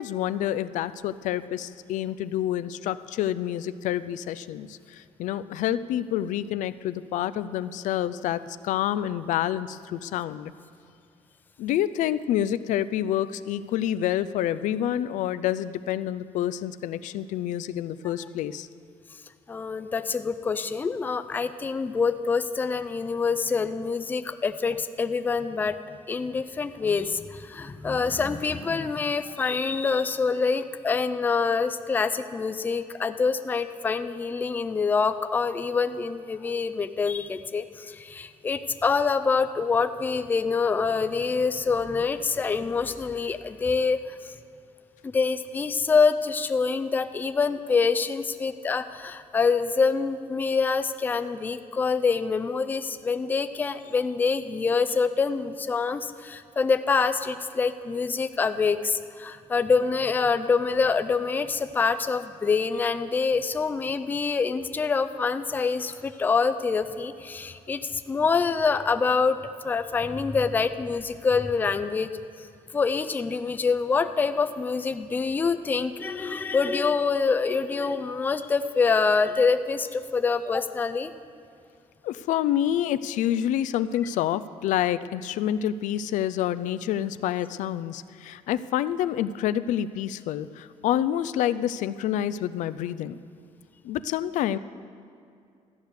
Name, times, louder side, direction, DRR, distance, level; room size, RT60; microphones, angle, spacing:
voice 1, 0.0-10.5 11.6-18.7 82.0-93.2 93.8-94.6, left 11 dB, 85° left, 15 dB, 0.4 m, -28 dB
voice 2, 19.5-25.8 26.1-44.3 45.0-69.4 69.6-72.1 72.7-81.1, left 5 dB, 15° left, 10 dB, 0.3 m, -26 dB
13.5 x 6.6 x 9.6 m, 2.4 s
cardioid pair, 175°, 12 cm